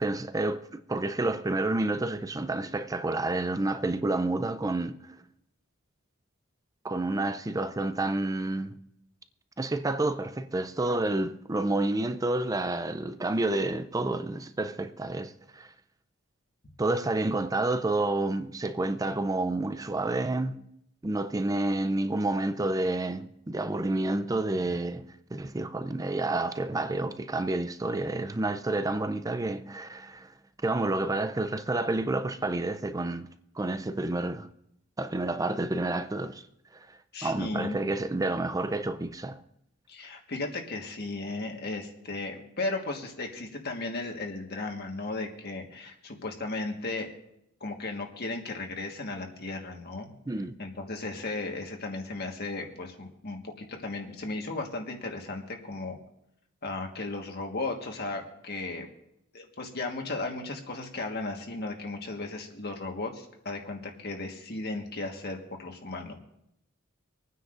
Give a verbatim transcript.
Pens- eh, porque es que los primeros minutos es que son tan espectaculares. Es una película muda con, con una situación tan... Es que está todo perfecto. Es todo el- los movimientos, la- el cambio de todo. Es perfecta. Es, todo está bien contado, todo se cuenta como muy suave. No tiene ningún momento de, de aburrimiento, de, de decir, joder, ya que pare o que cambie de historia. Es una historia tan bonita que Que vamos, lo que pasa es que el resto de la película pues palidece con, con ese primer, la primera parte, el primer acto. Es- Vamos, me parece que Sí, es de lo mejor que ha hecho Pixar. fíjate que sí, ¿eh? Este, pero pues este, existe también el, el drama, ¿no? De que supuestamente como que no quieren que regresen a la Tierra, ¿no? Mm. Entonces ese, ese también se me hace pues un, un poquito también, se me hizo bastante interesante como ah, que los robots, o sea, que pues ya muchas, hay muchas cosas que hablan así, ¿no? De que muchas veces los robots, da de cuenta que deciden qué hacer por los humanos.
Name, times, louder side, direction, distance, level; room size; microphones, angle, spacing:
voice 1, 0.0-5.0 6.8-8.8 9.6-15.7 16.8-20.6 21.0-30.3 30.6-33.3 33.6-34.5 35.0-36.4 36.7-36.9 37.2-39.4 50.3-50.5, right 2 dB, 15° right, 0.5 m, -29 dB
voice 2, 37.1-37.8 39.9-47.1 47.6-50.1 50.6-56.0 56.6-58.9 59.3-66.1, left 2 dB, 50° left, 1.5 m, -35 dB
26.0 x 9.6 x 2.6 m
head